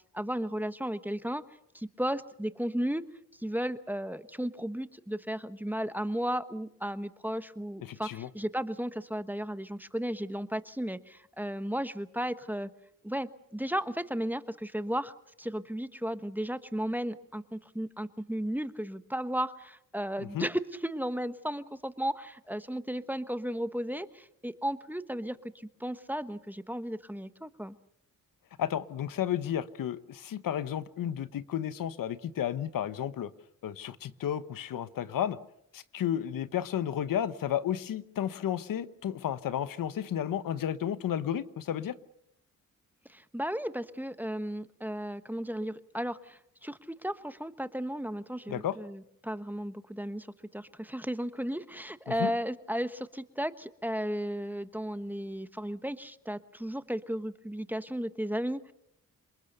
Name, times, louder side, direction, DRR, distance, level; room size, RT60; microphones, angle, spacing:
voice 1, 0.1-1.4 1.7-3.0 3.4-12.7 13.0-27.7 43.1-50.3 50.5-58.7, equal, 5° right, 12 dB, 1.2 m, -34 dB
voice 2, 7.8-8.3 20.2-20.5 28.6-33.3 33.6-35.4 35.7-41.9 48.5-48.8 52.1-52.3, left 10 dB, 75° left, 14 dB, 1.2 m, -32 dB
28.5 x 20.5 x 6.8 m, 0.76 s
cardioid pair, 80°, 33 cm